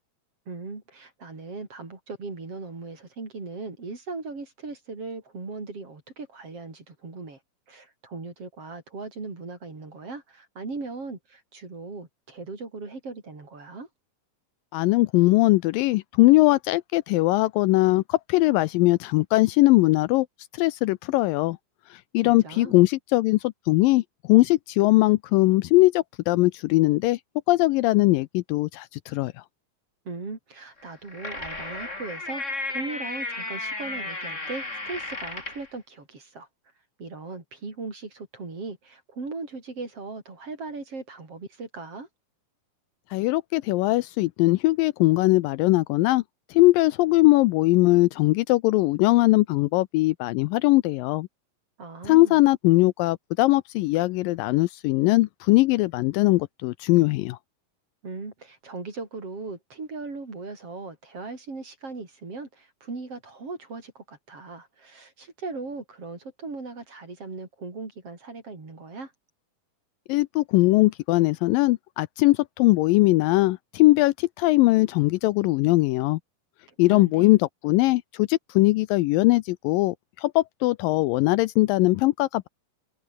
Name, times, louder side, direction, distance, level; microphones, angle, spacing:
voice 1, 0.5-7.4 7.7-13.9 22.2-22.8 30.1-36.5 37.0-42.1 51.8-52.4 58.0-69.1 76.9-77.3, right 3 dB, 40° right, 6.1 m, -38 dB
voice 2, 14.7-20.3 20.6-21.6 21.9-24.0 24.3-27.2 27.5-29.3 43.1-46.2 46.5-51.3 52.1-57.4 70.1-76.2 76.8-82.5, left 19 dB, 80° left, 2.2 m, -20 dB
sound 1, 30.8-35.7, left 2 dB, 20° left, 4.3 m, -34 dB
omnidirectional pair, 4.2 m